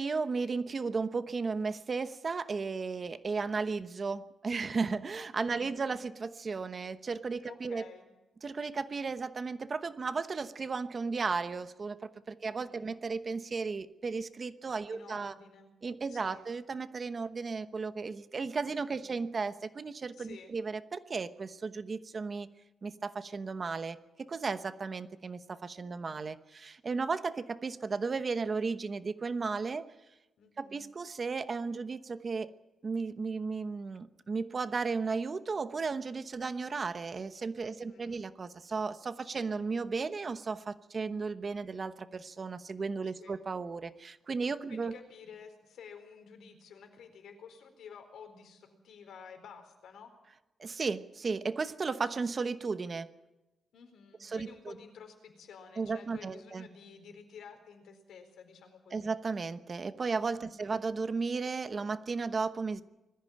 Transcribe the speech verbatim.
Io mi rinchiudo un pochino in me stessa, e e analizzo. Analizzo la situazione, cerco di capire cerco di capire esattamente proprio ma a volte lo scrivo anche un diario, scusa, proprio perché a volte mettere i pensieri per iscritto In aiuta ordine. i esatto, Sì. aiuta a mettere in ordine quello che il il casino che c'è in testa e quindi cerco di Sì. scrivere: "Perché questo giudizio mi mi sta facendo male? Che cos'è esattamente che mi sta facendo male?" E una volta che capisco da dove viene l'origine di quel male, Mh-mh. capisco se è un giudizio che mi mi mi mhmm, mi può dare un aiuto oppure è un giudizio da ignorare. È sempre è sempre lì Mh. la cosa. Sto sto facendo il mio bene o sto facendo il bene dell'altra persona, seguendo le sue Sì. paure? Quindi io Quindi credo capire s se un giudizio, una critica è costruttiva o distruttiva e basta, no? Sì, sì, e questo lo faccio in solitudine. In Mh-mh. Quindi un po' di solitu introspezione, cioè tu hai bisogno esattamente. di di ritirarti in te stessa, diciamo così. Esattamente. E poi a volte se vado a dormire, la mattina dopo mi s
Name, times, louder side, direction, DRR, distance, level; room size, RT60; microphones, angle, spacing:
voice 1, 0.0-7.8 8.4-15.3 15.8-22.5 22.8-29.9 30.6-32.5 32.8-44.9 50.6-53.1 54.2-54.7 55.8-56.7 58.9-62.8, right 4 dB, 30° right, 12 dB, 1.0 m, -35 dB
voice 2, 5.4-5.9 7.4-8.1 12.4-13.0 14.9-15.7 16.1-16.5 18.8-19.3 20.1-20.5 30.4-30.9 37.6-38.2 43.0-43.4 44.7-50.1 53.7-59.1 60.4-60.8, left 6 dB, 75° left, 7 dB, 4.2 m, -52 dB
21.5 x 14.5 x 8.8 m, 0.99 s
wide cardioid pair, 150°, 0 cm